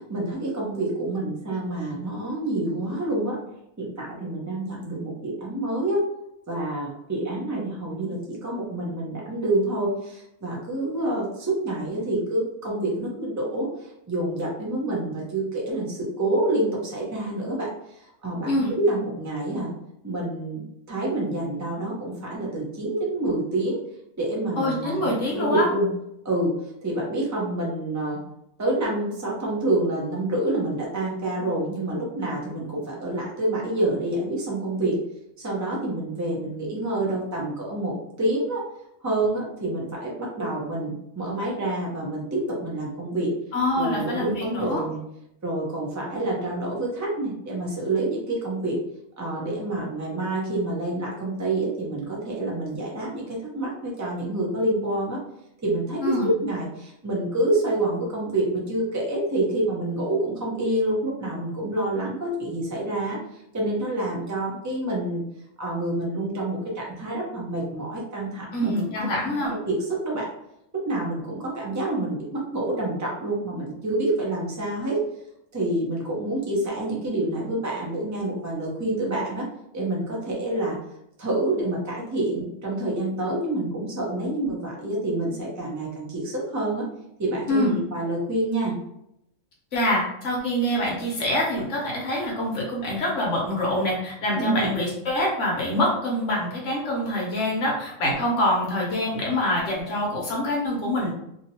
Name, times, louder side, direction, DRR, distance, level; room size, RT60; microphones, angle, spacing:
voice 1, 0.1-3.4 3.8-6.0 6.5-13.7 14.1-17.7 18.2-19.7 20.0-23.8 24.2-25.9 26.2-26.5 26.8-28.2 28.6-35.0 35.4-38.6 39.0-43.3 43.8-45.0 45.4-48.8 49.2-55.2 55.6-63.2 63.5-65.2 65.6-69.1 69.7-70.3 70.7-75.0 75.5-79.5 79.7-80.8 81.2-86.9 87.2-88.7 94.4-94.8, right 1 dB, 25° right, -3 dB, 0.4 m, -27 dB
voice 2, 24.6-25.7 43.5-44.8 56.0-56.3 68.5-69.5 87.5-87.8 89.7-101.1, left 1 dB, 60° left, -3 dB, 1.1 m, -25 dB
2.8 x 2.8 x 2.7 m, 0.80 s
omnidirectional pair, 1.6 m